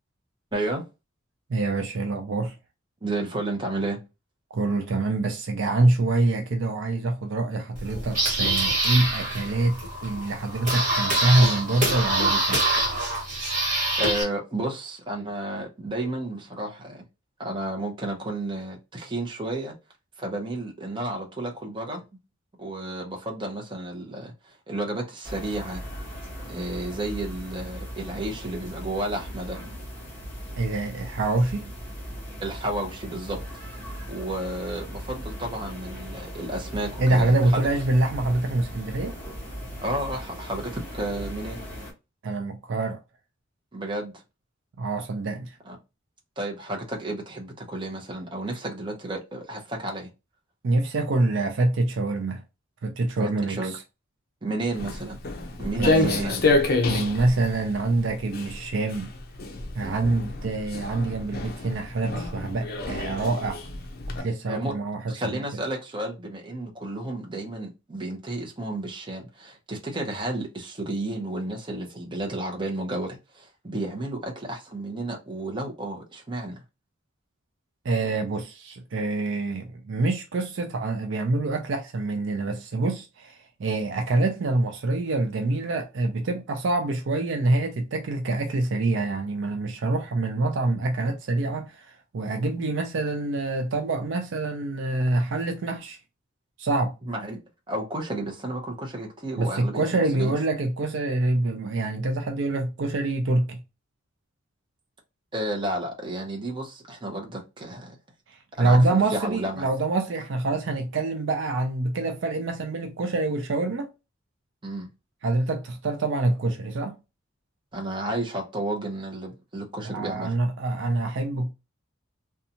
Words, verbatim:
ايوه. ايه يا باشا، ايه الاخبار؟ زي الفل، انت عامل ايه؟ كله تمام، بس جعان شويه كده وعايز اخد راي حضرتك في ايه الاكلات اللي حضرتك كلتها من بره وعجبتك. أه بص، انا دايما بصراحه يعني انا ممكن اكون آه، تخين شويه، فبميل ان انا على طول اكل بره. وبفضل مثلا ال- الوجبات السريعه، آه، زي ال- العيش اللي بيبقى جواه لحمه ده. إيه الحواوشي؟ الحواوشي بالظبط. وبفضل طبعا ال- الاسماك ايه ده وكده. حضرتك بتقول حض- عيش باللحمه؟ حضرتك من اسكندريه؟ اه ح- حضرتك آه، منين؟ انا من القاهره. بجد؟ اه صدقني. آه. طيب حضرتك ايه بتحب تاكل ايه مثلا، او نفسك دلوقتي را- هفاك على ايه؟ نفسي اكل فتة شاورما. فتة شاورما فتة شاورما ميكس. منين مثلا؟ مين James يعني يعملها لك؟ staircase. من مثلا عندك ابن الشام. عند عندي جنب البيت هنا حلب الشهباء، آه، رائع. كنت لسه آه، واكل مع م... واحد خليني صديقي. اسالك سؤال، بما ان كلهم دايما بينتهي اسمهم بالشام، تفتكر هل السوريين والناس اللي في البلاد العربية المجاورة بيعملوا اكل احسن مننا؟ ولو اه اشمعنى؟ آه بص، آه مش قصة ع- بيعملوا أكل أحسن مننا، بس بص. آه أكلاتنا المصرية الجميلة آه بتبقى صعب شوية إن هي تتاكل كأكل سريع. يعني ما أنا مش هروح من مطعم أكلات سريعة وأجيب لي مثلا آه، طبق مثلا آه، حلة محشي. صعب. مع ال- او كشري، بس انا باكل كشري كتير بس واغلبيتهم الكشري بيقول لك سوريين. الكشري ب- يعني كذا حد يقول لك الكشري تركي. آه لا لا، يعني دي بص احنا برضك آه انا لو عارف ده ان في مصري عولمة. لو ده مصري احنا خلاص هنتكلم بقى عن كده الفرق مثلا بين الكشري والشاورما. مم. حضرتك تختار طبعا الكشري، صح؟ انا عايش على الطواجن اللي, اللي الكشري بيعملها. انا انا احب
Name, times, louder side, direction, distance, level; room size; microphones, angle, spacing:
voice 1, 0.5-0.8 3.0-4.0 14.0-17.0 17.4-19.7 20.2-22.0 22.6-25.8 26.5-29.6 32.4-33.4 34.1-37.4 39.8-41.6 43.7-44.1 45.7-45.8 46.4-50.1 53.2-53.7 54.4-55.2 55.6-56.4 56.9-57.0 59.8-59.9 64.5-64.7 65.1-76.6 97.1-97.4 97.7-100.4 105.3-108.0 108.6-109.6 114.6-114.9 117.7-120.4, right 1 dB, 25° right, 0.7 m, -32 dB
voice 2, 1.5-2.5 4.5-9.8 10.0-12.8 30.6-31.7 37.0-39.2 42.2-43.0 44.8-45.5 50.6-52.4 52.8-53.7 55.8-56.6 56.9-59.1 59.7-63.6 64.2-65.4 77.8-96.0 96.6-96.9 99.4-103.6 108.3-113.9 115.2-117.0 119.8-121.5, right 2 dB, 60° right, 0.4 m, -26 dB
sound 1, 7.7-14.2, right 2 dB, 40° right, 1.1 m, -25 dB
sound 2, 25.2-41.9, equal, 10° left, 1.1 m, -38 dB
Walk footsteps, 54.7-64.2, left 2 dB, 50° left, 0.5 m, -28 dB
2.6 x 2.3 x 2.7 m
head